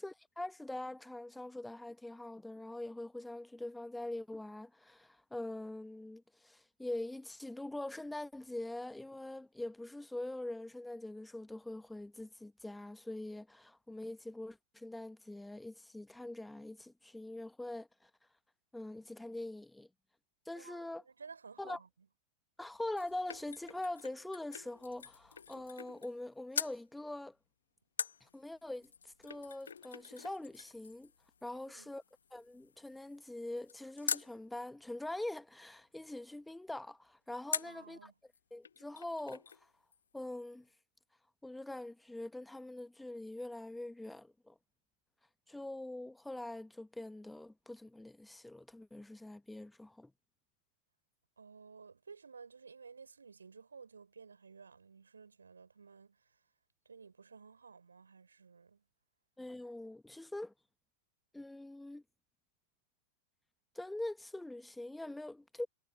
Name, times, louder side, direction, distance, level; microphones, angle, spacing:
voice 1, 0.0-18.1 18.7-19.9 20.4-21.0 21.6-21.8 22.6-27.4 28.2-31.1 31.4-32.0 32.3-38.1 38.5-39.7 40.1-40.7 41.4-44.5 45.5-50.1 59.4-60.5 61.3-62.0 63.7-65.7, left 1 dB, 5° left, 1.2 m, -43 dB
voice 2, 20.5-21.9 31.5-32.0 37.6-38.1 51.4-56.4 56.9-58.8, right 5 dB, 75° right, 3.9 m, -55 dB
sound 1, 22.6-26.2 26.5-26.8 28.0-34.3 37.5-37.9 38.3-38.4 38.6-39.6 39.9-40.0, left 7 dB, 70° left, 1.6 m, -44 dB
figure-of-eight pair, 90°, 0 cm